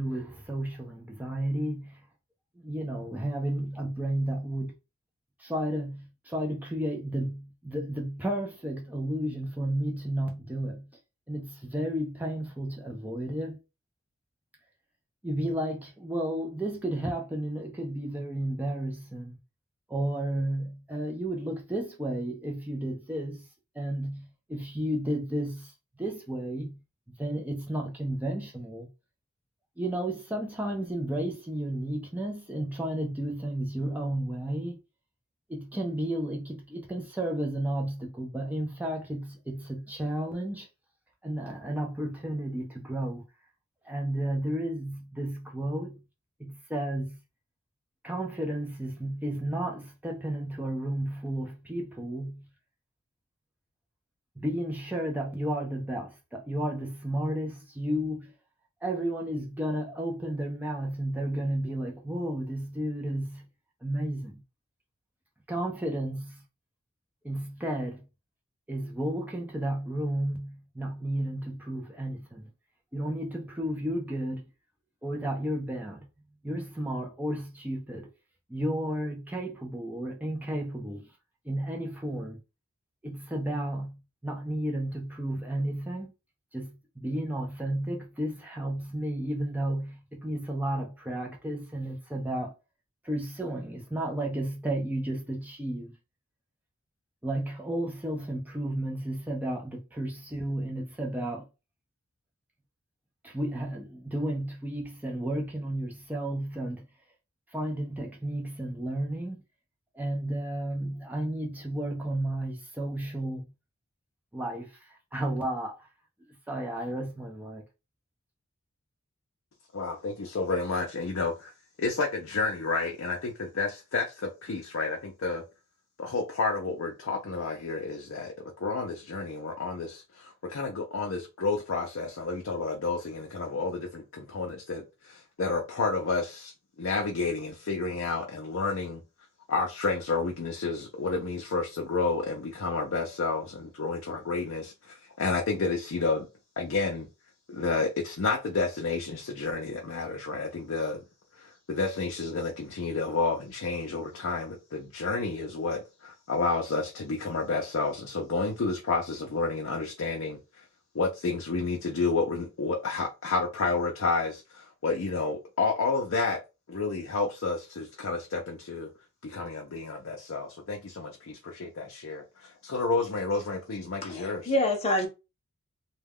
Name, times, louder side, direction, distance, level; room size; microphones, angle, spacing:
voice 1, 0.0-2.0 2.6-4.8 5.4-10.9 11.3-13.6 15.2-19.4 19.9-23.5 23.7-26.8 27.1-28.9 29.8-34.8 35.5-40.7 41.2-43.2 43.8-46.0 46.4-47.2 48.0-52.5 54.4-58.3 58.8-63.5 63.8-64.4 65.5-66.4 67.2-68.0 68.7-72.5 72.9-74.5 75.0-76.1 76.4-78.1 78.5-81.1 81.4-82.4 83.0-86.1 86.5-92.5 93.0-96.0 97.2-101.5 103.2-106.9 107.5-109.4 109.9-113.5 114.3-115.9 116.5-117.6, right 1 dB, 10° right, 0.4 m, -32 dB
voice 2, 119.7-121.5 121.8-125.4 126.0-136.5 136.8-139.0 139.5-146.3 146.6-147.1 147.5-151.0 151.4-160.4 160.9-166.4 166.7-168.9 169.2-174.5, left 3 dB, 70° left, 0.5 m, -30 dB
voice 3, 174.0-175.1, left 1 dB, 30° left, 0.7 m, -26 dB
2.2 x 2.2 x 3.4 m
head